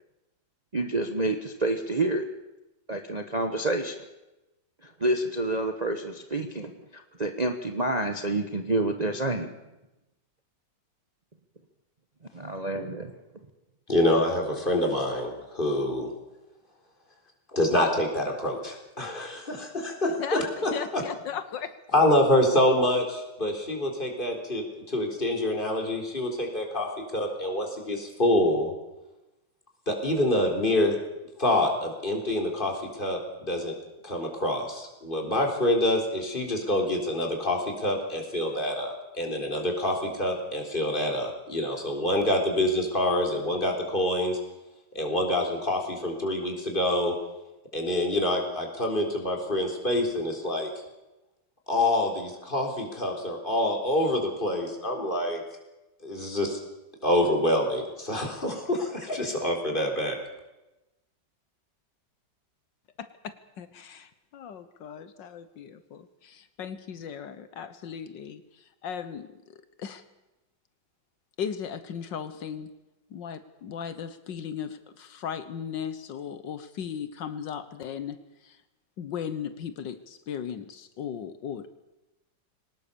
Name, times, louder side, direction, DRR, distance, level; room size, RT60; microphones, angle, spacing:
voice 1, 0.7-2.3 2.9-4.0 4.8-9.5 12.3-13.1, right 2 dB, 25° right, 5 dB, 1.0 m, -28 dB
voice 2, 13.9-16.1 17.5-21.0 21.9-28.7 29.9-31.0 31.4-33.7 34.0-44.4 44.9-47.1 47.7-50.7 51.7-55.4 56.0-56.6 57.0-60.2, left 1 dB, 25° left, 1 dB, 4.1 m, -26 dB
voice 3, 20.2-21.7 63.0-69.3 69.8-70.0 71.4-72.7 73.1-78.2 78.4-78.6 79.0-81.7, left 8 dB, 75° left, 11 dB, 1.7 m, -37 dB
23.0 x 19.0 x 6.9 m, 0.99 s
omnidirectional pair, 2.0 m